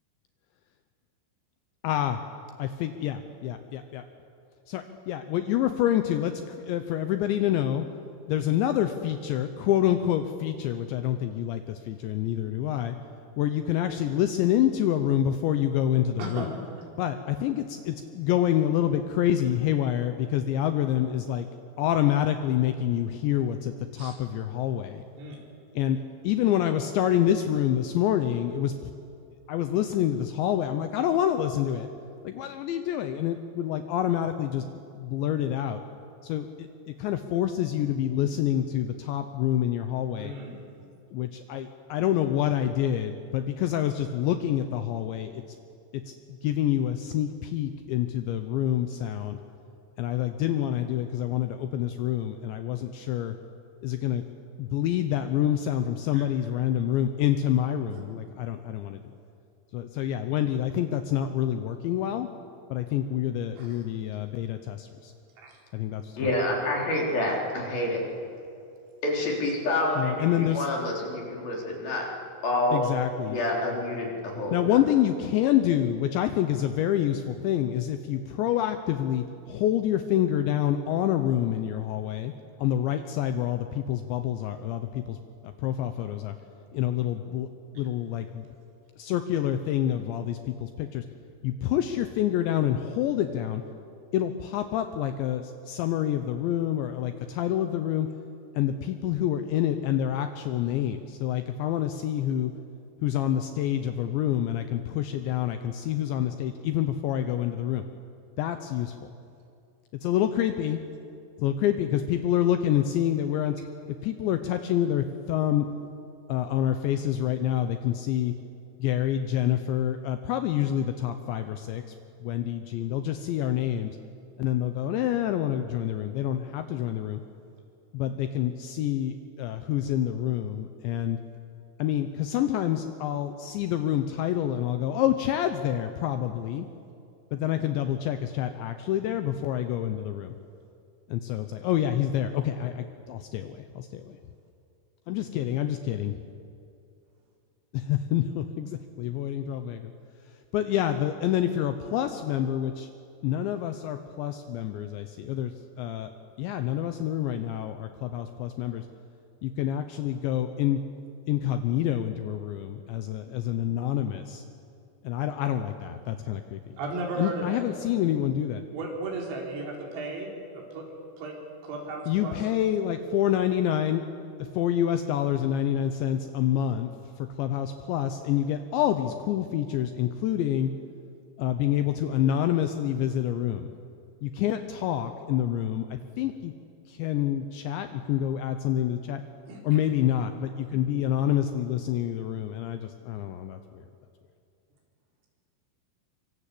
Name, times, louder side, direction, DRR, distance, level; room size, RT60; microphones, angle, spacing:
voice 1, 1.8-2.2 2.6-3.2 3.4-4.0 4.7-7.9 8.3-13.0 13.4-16.5 17.0-21.5 21.8-25.0 25.8-28.7 29.5-31.9 32.2-34.6 34.9-35.8 36.2-40.3 41.1-45.4 45.9-49.4 50.0-53.4 53.8-54.2 54.6-59.0 59.7-62.3 62.7-65.1 65.7-66.3 70.0-70.7 72.7-73.4 74.5-82.3 82.6-85.2 85.4-86.4 86.7-87.5 87.7-88.5 89.0-91.1 91.4-93.6 94.1-98.1 98.6-102.5 103.0-107.8 108.4-108.9 110.0-110.8 111.4-113.6 114.0-115.7 116.3-118.3 118.8-121.8 122.2-123.9 124.4-127.2 127.9-131.2 131.8-136.7 137.3-140.3 141.1-144.2 145.1-146.1 147.7-149.9 150.5-152.9 153.2-156.1 156.4-158.8 159.4-160.8 161.3-164.4 165.0-166.6 167.2-168.6 172.1-174.0 174.5-176.9 177.2-180.7 181.4-183.7 184.2-186.5 186.9-189.2 189.6-193.8, left 11 dB, 75° left, 8 dB, 2.8 m, -27 dB
voice 2, 16.2-16.8 24.0-24.2 25.1-25.4 40.2-40.6 56.1-56.2 57.9-58.0 63.6-63.8 65.4-65.6 166.8-167.6 168.7-170.9 171.2-171.3 171.6-172.4 189.5-189.8, right 2 dB, 80° right, 0 dB, 6.8 m, -35 dB
voice 3, 66.2-68.0 69.0-72.0 72.4-72.8 73.3-74.8, left 1 dB, 50° left, -1 dB, 5.4 m, -28 dB
25.0 x 24.0 x 8.4 m, 2.6 s
omnidirectional pair, 5.9 m